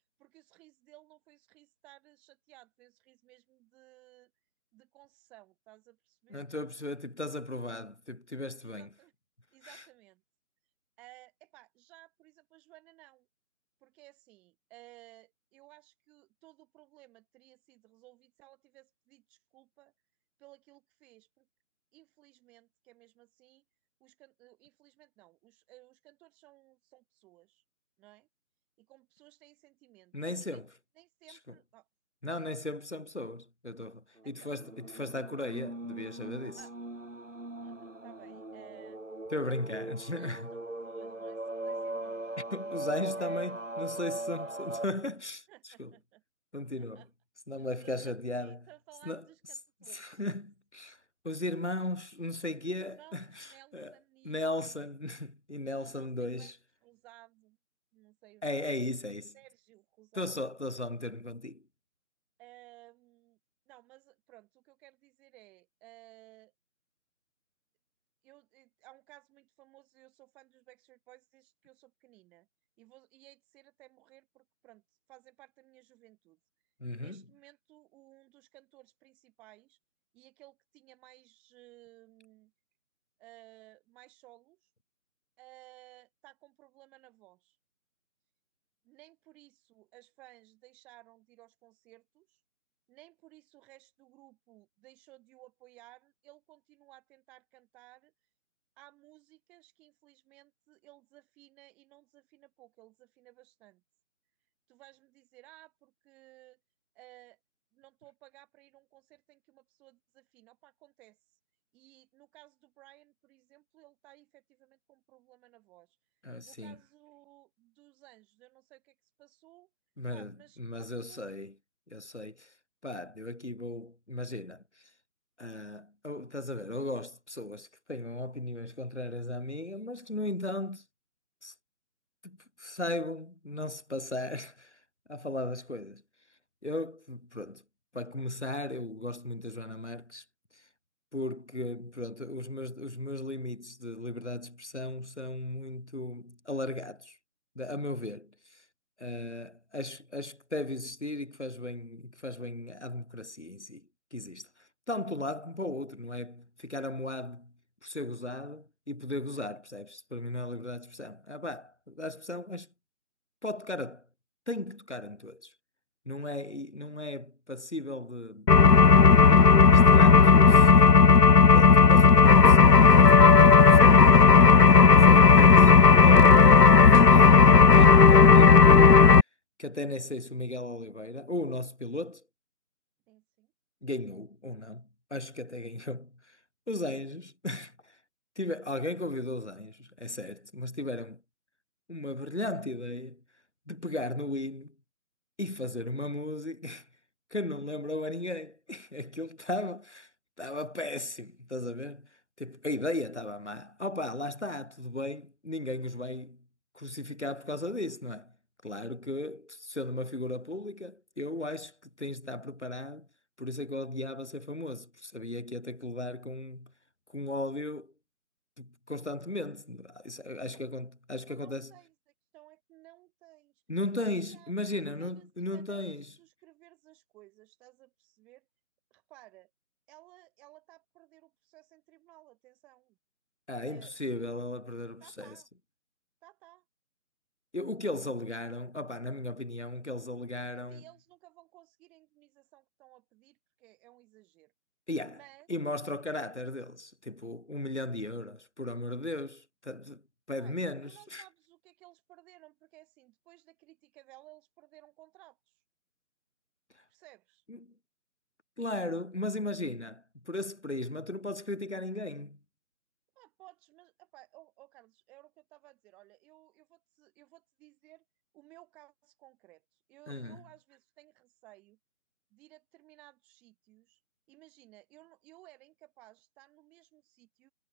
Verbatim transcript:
porque o sorriso dele não foi o sorriso de estar chateado, foi o sorriso mesmo de, de concessão, estás a perceber? Não estou a perceber, tipo, estás aprovado, tipo, tiveste bem. Exatamente. Uh, epá, já, por exemplo, a Joana não. Porque é assim, uh, eu acho que todo o problema teria sido resolvido se ela tivesse pedido desculpa pelo aquilo que fez. Porque, infelizmente, que é mesmo assim, os can... infelizmente não, os, uh, os cantores são, são pessoas, não é? E como pessoas têm sentimentos. Nem sempre. Nem sempre. Oh. Não, nem sempre são pessoas. Eu tô... okay. E tu foste, e tu foste à Coreia, devias saber disso. Está ah, bem. Estou uh... a brincar. Os anjos também, não sei se são pessoas. Desculpa, continua. Senão vai ficar chateado. Senão... Os irmãos, não sei o quê. Nelson, Nelson e Nelson dois. Usado, não sei. É, é isso, é isso. Estou só, estou só a meter-me contigo. Um, não, mas pronto, o que eu quero dizer é. Uh, Eu, há um caso muito famoso, eu sou fã dos Backstreet Boys desde que eu sou pequenina e, vou, e hei de ser até morrer porque, pronto, fazem parte da minha juventude. Uhum. Neste momento, um dos cantores principais e aquele que tinha mais, uh, uh, mais solos está uh, com problema na voz. Nem por isso as fãs deixaram de ir aos concertos, nem por isso o resto do grupo deixou de o apoiar. Ele continua a tentar cantar. Há músicas que infelizmente ele desafina e não desafina pouco, ele desafina bastante. Tu vais-me dizer, ah, porque uh, não estou a pagar para ir a um concerto em que uma pessoa desafina. Opa, acontece. E no caso do Brian, por exemplo, ele está efetivamente com um problema na voz. Ah, no sim. caso dos Anjos, eu não sei o que é que se passou. Mas, ah, mas, mas eu sei, eu sei. Pá, eu aqui vou, imagina, uh, eu, estás a ver, eu gosto de pessoas que tenham opiniões contrárias à minha, mas que no entanto tipo, saibam não se passar a falar das coisas. Eu, pronto, para começar, eu gosto muito da Joana Marques, porque, pronto, os meus, os meus limites de liberdade de expressão são muito alargados, a meu ver. Uh, acho, acho que deve existir e que faz bem, que faz bem à democracia em si, que existe. Tanto de um lado como para o outro, não é ficar amoado por ser gozado e poder gozar, percebes? Isso para mim não é liberdade de expressão. Ah pá, liberdade de expressão, mas pode tocar, a, tem que tocar em todos. Não é, não é passível de... que até nem sei se o Miguel Oliveira, ou o nosso piloto, sim, sim. ganhou, ou não, acho que até ganhou, os Anjos, tiver, alguém convidou os Anjos, é certo, mas tiveram uma brilhante ideia de pegar no hino e fazer uma música que não lembrou a ninguém. Aquilo estava estava péssimo, estás a ver? Tipo, a ideia estava má. Opa, lá está, tudo bem, ninguém os vai crucificar por causa disso, não é? Claro que, sendo uma figura pública, eu acho que tens de estar preparado. Por isso é que eu odiava ser famoso, porque sabia que ia ter que lidar com, com ódio constantemente. Isso, acho, que, acho que acontece. Não tens, a questão é que não tens. Não tens, não, imagina, não, não, não tens. Se tu escreveres as coisas, estás a perceber? Repara, ela ela está a perder o processo em tribunal, atenção. Ah, é impossível ela perder o processo. Tá, tá. tá. Eu, o que eles alegaram, opá, na minha opinião, o que eles alegaram... E eles nunca vão conseguir a indemnização que estão a pedir, porque é um exagero. Yeah. Mas... E mostra o caráter deles. Tipo, um milhão de euros, por amor de Deus, pede ah, menos. Não sabes o que é que eles perderam, porque é assim, depois da crítica dela, eles perderam contratos. Percebes? Claro, mas imagina, por esse prisma, tu não podes criticar ninguém. Podes, mas, opá, oh, oh Carlos, era o que eu estava a dizer. Olha, eu, eu vou-te eu vou-te dizer o meu caso concreto. Eu, hum. eu às vezes tenho receio de ir a determinados sítios. Imagina, eu, eu era incapaz de estar no mesmo sítio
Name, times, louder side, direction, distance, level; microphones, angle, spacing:
voice 1, 0.2-4.3 4.7-6.4 8.8-9.1 9.5-10.2 11.0-13.3 13.8-19.9 20.4-21.5 21.9-23.6 24.0-27.6 28.0-28.3 28.8-30.6 31.0-31.9 34.2-34.5 36.6-36.7 37.6-39.0 39.4-39.9 40.1-42.5 43.2-43.5 45.5-46.2 46.8-47.1 47.6-50.2 52.6-54.8 55.6-56.5 56.8-57.6 57.9-58.9 59.3-60.4 62.4-63.4 63.7-66.5 68.2-72.5 72.8-74.8 75.1-76.4 77.0-79.8 80.1-82.5 83.2-84.7 85.4-87.6 88.8-92.4 92.9-98.1 98.8-103.8 104.7-106.6 106.9-107.4 107.7-111.2 111.7-116.0 116.4-119.7 120.1-121.4 183.1-183.5 220.5-220.7 221.3-221.9 222.3-223.5 224.0-228.5 228.9-229.5 229.9-233.0 233.6-233.9 235.0-235.5 236.2-236.6 240.7-244.5 245.0-245.5 250.4-250.6 250.8-255.5 256.9-257.4 263.2-268.0 268.3-269.6 269.9-271.8 272.3-274.0 274.3-277.5, right 21 dB, 5° right, 7.5 m, -58 dB
voice 2, 6.3-8.9 9.6-9.8 30.1-30.7 31.3-31.4 32.2-36.6 39.3-40.5 42.5-45.4 45.8-45.9 46.5-47.0 47.5-48.6 49.0-49.2 49.9-51.0 51.2-53.9 54.2-56.6 58.4-59.3 60.2-61.6 76.8-77.2 116.2-116.8 120.0-121.5 121.9-122.5 122.8-124.9 125.4-130.9 131.4-131.5 132.2-134.8 135.1-136.0 136.6-137.6 137.9-140.2 140.5-140.7 141.1-147.2 147.6-148.7 149.0-157.5 157.8-162.7 163.4-164.1 164.5-165.5 166.1-168.7 169.2-171.0 171.5-174.2 175.0-179.0 179.6-182.2 183.8-186.4 186.7-188.0 188.4-191.2 191.9-193.2 193.7-194.8 195.4-196.9 197.3-200.1 200.4-206.5 206.7-208.3 208.6-213.1 213.4-216.7 217.1-217.9 218.6-221.7 223.7-226.1 233.5-235.4 237.5-240.8 244.9-245.2 245.5-250.0 250.3-251.2 257.5-257.7 258.6-262.4 270.1-270.4, left 2 dB, 45° left, 3.7 m, -37 dB
sound 1, 34.5-44.8, right 2 dB, 55° right, 2.9 m, -39 dB
sound 2, 168.5-179.2, left 5 dB, 85° left, 0.9 m, -15 dB
figure-of-eight pair, 170°, 46 cm